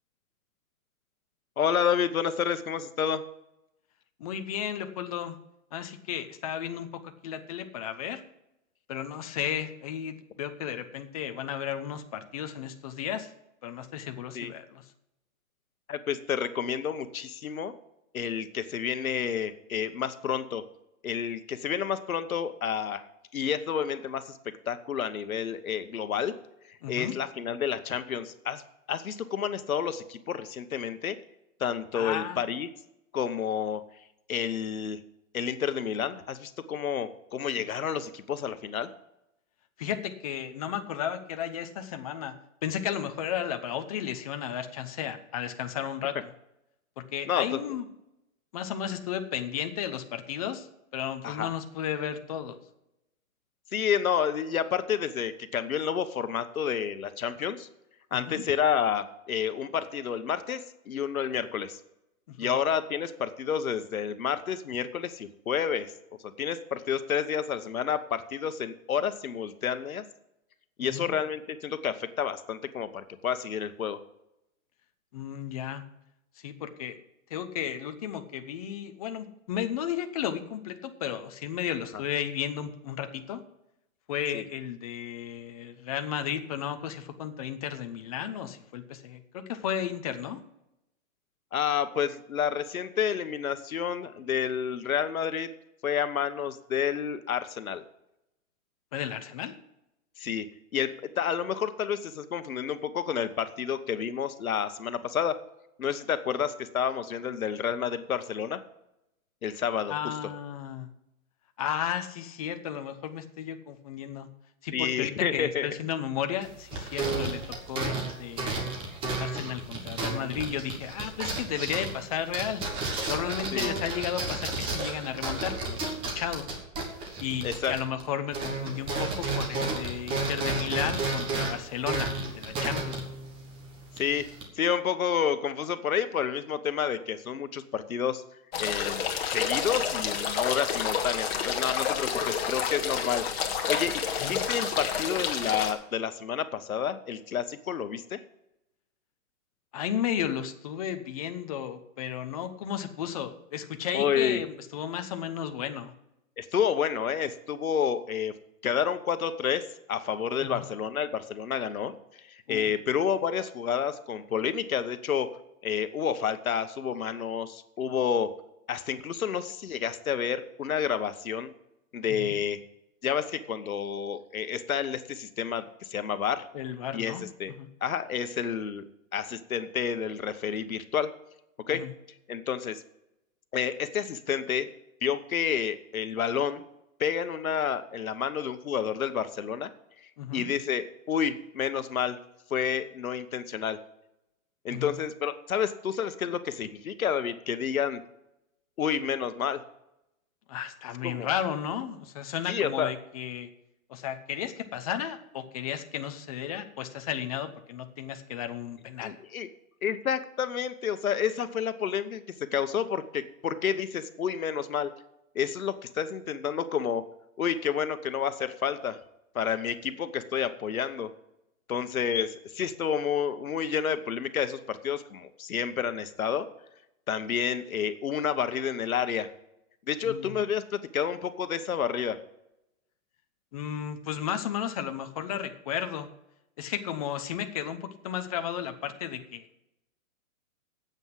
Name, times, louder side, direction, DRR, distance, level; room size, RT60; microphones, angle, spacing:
voice 1, 1.6-3.2 14.3-14.5 15.9-17.7 18.1-20.6 21.0-23.0 23.3-24.3 24.7-26.3 26.7-28.6 28.9-31.2 31.6-32.7 33.1-33.8 34.3-35.0 35.3-38.9 47.2-47.6 51.2-51.5 53.7-57.7 58.1-61.8 62.4-65.9 66.2-70.0 70.8-74.0 84.3-84.4 91.5-95.5 95.8-97.8 100.2-100.5 100.7-105.4 105.8-108.6 109.4-110.1 114.7-115.7 123.5-123.7 127.4-127.7 134.0-134.3 134.5-138.2 138.6-144.0 144.3-148.2 153.9-154.4 156.4-158.3 158.6-168.3 168.7-171.5 171.9-172.6 173.0-176.5 176.9-177.5 177.8-181.1 181.7-181.9 182.3-182.8 183.5-184.7 185.0-186.6 187.0-189.7 190.3-192.2 192.5-193.8 194.6-198.0 198.8-199.6 201.0-201.3 202.5-202.9 209.0-209.5 209.8-214.9 215.3-217.1 217.4-219.0 219.3-221.1 221.7-226.5 227.1-229.3 229.9-232.2, left 8 dB, 90° left, 11 dB, 1.2 m, -30 dB
voice 2, 4.2-5.4 5.7-6.9 7.2-8.2 8.9-13.3 13.6-14.8 26.8-27.2 31.9-32.4 39.8-42.3 42.6-46.3 47.0-47.9 48.5-52.6 58.1-58.4 62.3-62.5 70.8-71.1 75.1-75.8 76.4-77.0 77.3-83.4 84.1-90.4 98.9-99.5 109.9-110.9 111.6-114.3 114.6-118.7 119.2-122.6 123.1-126.5 127.2-133.0 144.2-144.4 149.7-155.9 160.4-160.6 162.5-162.7 172.1-172.4 176.5-177.7 181.7-181.9 190.2-190.5 194.7-195.0 200.5-203.5 203.9-209.1 230.0-230.4 233.5-236.1 236.6-239.6, left 10 dB, 25° left, 8 dB, 0.8 m, -34 dB
sound 1, 116.4-128.1 128.3-134.4, right 3 dB, 15° right, 1.2 m, -32 dB
sound 2, 138.5-145.7, left 7 dB, 45° left, 1.6 m, -29 dB
9.3 x 8.1 x 7.5 m, 0.85 s
hypercardioid pair, 160°, 41 cm